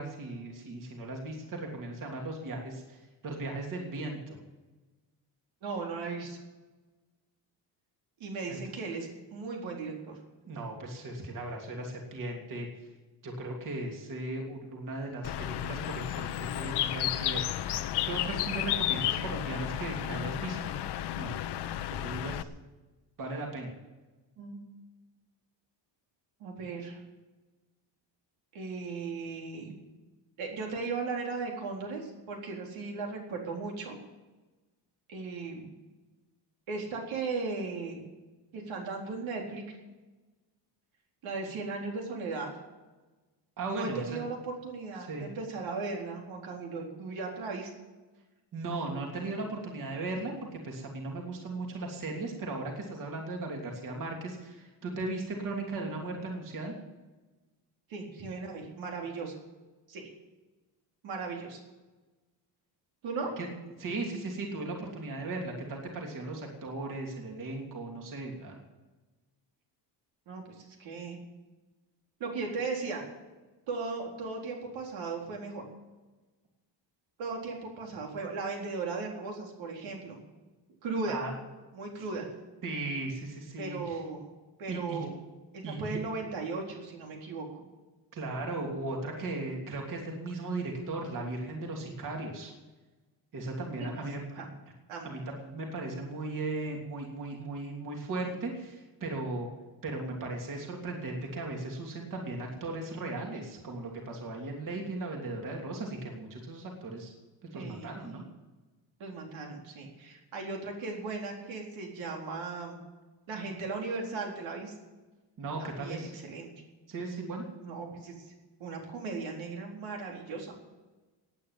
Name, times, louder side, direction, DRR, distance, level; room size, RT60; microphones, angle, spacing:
voice 1, 0.0-4.4 8.5-8.6 10.5-12.7 13.2-17.4 18.1-20.7 21.2-21.4 22.0-22.5 23.2-23.7 43.6-44.2 45.0-45.3 48.5-56.7 63.4-63.5 63.8-68.6 81.1-81.3 82.6-84.0 84.7-85.1 85.6-86.0 88.1-92.5 93.3-94.4 95.0-99.5 99.8-107.1 107.4-108.2 115.4-116.1 116.9-117.4, right 2 dB, 45° right, 1 dB, 3.0 m, -37 dB
voice 2, 5.6-6.4 8.2-10.2 24.4-24.7 26.4-27.0 28.5-29.8 30.4-33.9 35.1-35.7 36.7-38.0 38.5-39.6 41.2-42.5 43.7-47.7 57.9-59.3 59.9-60.1 61.0-61.6 63.0-63.3 70.3-71.2 72.2-73.0 73.7-75.6 77.2-80.2 80.8-81.2 81.7-82.3 83.6-84.3 84.6-85.2 85.5-87.7 94.2-94.5 94.9-95.1 107.5-108.2 109.0-112.8 113.3-114.7 115.6-116.5 117.6-118.3 118.6-120.5, right 4 dB, 85° right, 0 dB, 4.2 m, -37 dB
Bird, 15.2-22.4, left 12 dB, 60° left, 0.9 m, -32 dB
18.0 x 9.6 x 7.3 m, 1.2 s
cardioid pair, 180°, 45 cm